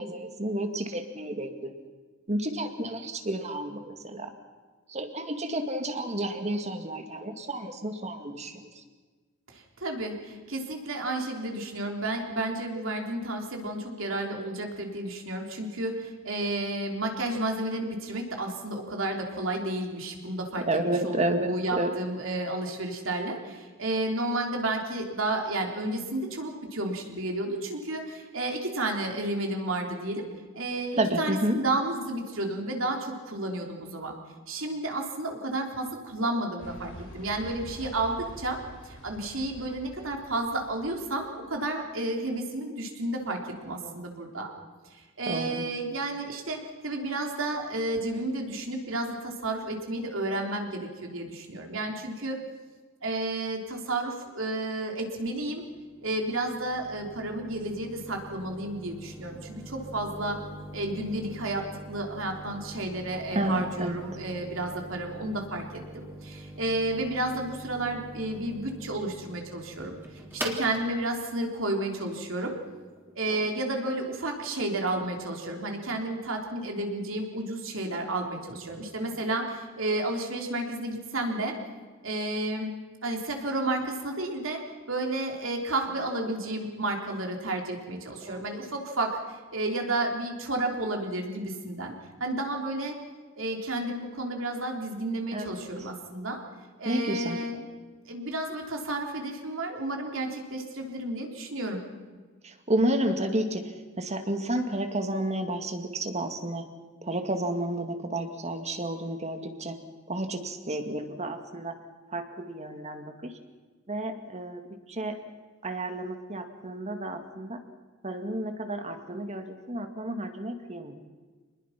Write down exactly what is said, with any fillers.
meselesini, böyle tüketmeyi bekliyor. Tüketmeden hiçbirini alma mesela. Sonra evet, tüketince alacağım diye söz ver kendine. Sonrasını sonra düşünürsün. Tabii, kesinlikle aynı şekilde düşünüyorum. Ben bence bu verdiğin tavsiye bana çok yararlı olacaktır diye düşünüyorum. Çünkü, eee, makyaj malzemelerini bitirmek de aslında o kadar da kolay değilmiş. Bunu da fark etmiş Evet, oldum bu evet, evet. yaptığım, eee, alışverişlerle. Eee, normalde belki daha, yani, öncesinde çabuk bitiyormuş gibi geliyordu. Çünkü, eee, iki tane rimmelim vardı diyelim. Eee, iki Tabii. Hı tanesini hı. daha hızlı bitiriyordum ve daha çok kullanıyordum o zaman. Şimdi aslında o kadar fazla kullanmadığımı da fark ettim. Yani, böyle bir şeyi aldıkça a bir şeyi, böyle, ne kadar fazla alıyorsam o kadar, eee, hevesimin düştüğünü de fark ettim aslında burada. Doğru. Eee, yani, işte, tabii biraz da, eee, cebimi de düşünüp biraz da tasarruf etmeyi de öğrenmem gerekiyor diye düşünüyorum. Yani, çünkü, eee, tasarruf, eee, etmeliyim. Eee, biraz da, eee, paramı geleceğe de saklamalıyım diye düşünüyorum. Çünkü çok fazla, eee, gündelik hayatlı hayattan şeylere, eee, Evet, harcıyorum, evet. eee, biraz da paramı. Onu da fark ettim. Eee, ve biraz da bu sıralar, eee, bir bütçe oluşturmaya çalışıyorum. İşte, kendime biraz sınır koymaya çalışıyorum. Eee, ya da böyle ufak şeyler almaya çalışıyorum. Hani, kendimi tatmin edebileceğim ucuz şeyler almaya çalışıyorum. İşte, mesela, eee, alışveriş merkezine gitsem de, eee, hani, Sephora markasına değil de böyle, eee, kahve alabileceğim markaları tercih etmeye çalışıyorum. Hani, ufak ufak, eee, ya da bir çorap olabilir gibisinden. Hani, daha böyle, eee, kendimi bu konuda biraz daha dizginlemeye çalışıyorum Evet. aslında. Ne güzel. Eee, e, biraz böyle tasarruf hedefim var. Umarım gerçekleştirebilirim diye düşünüyorum. Umarım, tabii ki. Mesela insan para kazanmaya başladıkça da aslında para kazanmanın da ne kadar güzel bir şey olduğunu gördükçe daha çok isteyebilir. Bu da aslında farklı bir yönden bakış ve, eee, bütçe ayarlaması yaptığında da aslında paranın ne kadar arttığını göreceksin ve aslında onu harcamaya kıyamayacaksın.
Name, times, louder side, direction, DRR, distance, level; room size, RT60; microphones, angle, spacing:
voice 1, 0.0-1.7 2.3-4.3 4.9-8.7 20.7-21.9 31.0-31.6 43.8-43.9 45.3-45.6 63.3-64.0 73.3-73.4 77.9-78.0 88.3-88.4 95.3-95.5 96.8-97.4 102.4-103.6 104.0-106.6 107.0-109.8 110.1-111.8 112.1-113.3 113.9-115.2 115.6-117.6 118.0-121.0, right 1 dB, 35° right, 7 dB, 2.1 m, -31 dB
voice 2, 9.5-20.6 21.0-30.3 30.5-34.2 34.5-38.6 38.8-44.5 44.9-52.4 53.0-55.6 56.0-60.4 60.7-70.0 70.3-72.5 73.2-81.5 82.0-82.7 83.0-84.6 84.9-91.9 92.2-92.9 93.4-96.4 96.8-97.7 98.1-101.8, right 2 dB, 70° right, 2 dB, 3.6 m, -31 dB
sound 1, 36.6-41.4, equal, 80° left, 4.6 m, -47 dB
sound 2, 55.3-72.9, right 1 dB, 10° right, 3.3 m, -44 dB
27.0 x 20.5 x 5.9 m, 1.4 s
head